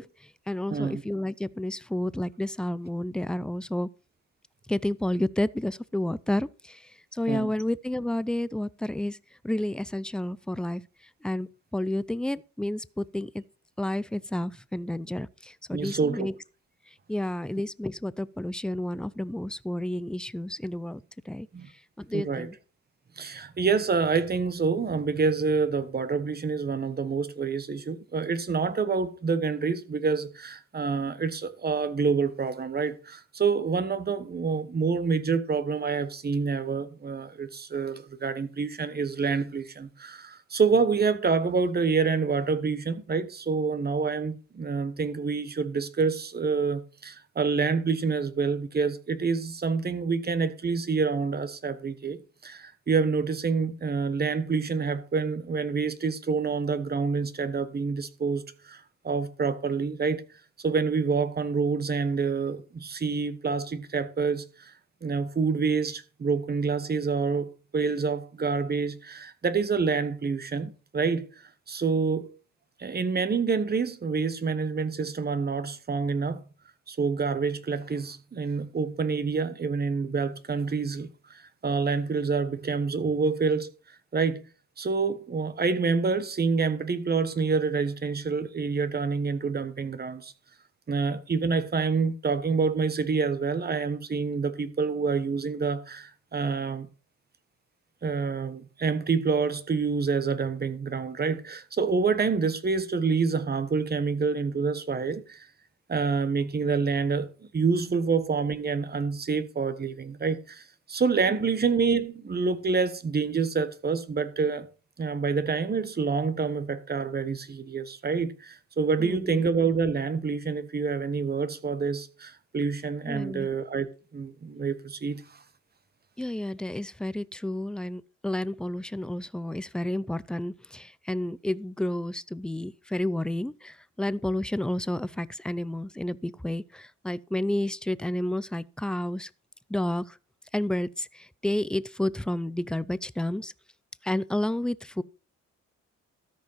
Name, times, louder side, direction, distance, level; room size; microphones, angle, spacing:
voice 1, 0.0-3.9 4.7-9.2 9.4-10.8 11.2-13.4 13.8-16.3 17.1-21.5 22.0-22.5 111.3-111.4 119.0-119.4 123.1-123.5 126.2-139.3 139.7-140.2 140.5-143.5 144.0-145.0, left 1 dB, 5° left, 0.4 m, -31 dB
voice 2, 0.7-1.0 7.3-7.5 15.7-16.3 21.5-21.7 22.1-22.5 23.2-60.2 60.6-64.7 65.0-67.5 67.7-71.3 71.7-72.3 72.8-76.4 76.9-83.7 84.1-84.4 84.8-90.3 90.9-96.9 98.0-105.5 105.9-114.7 115.0-125.4, right 5 dB, 30° right, 1.2 m, -27 dB
13.5 x 5.3 x 5.6 m
cardioid pair, 90°, 30 cm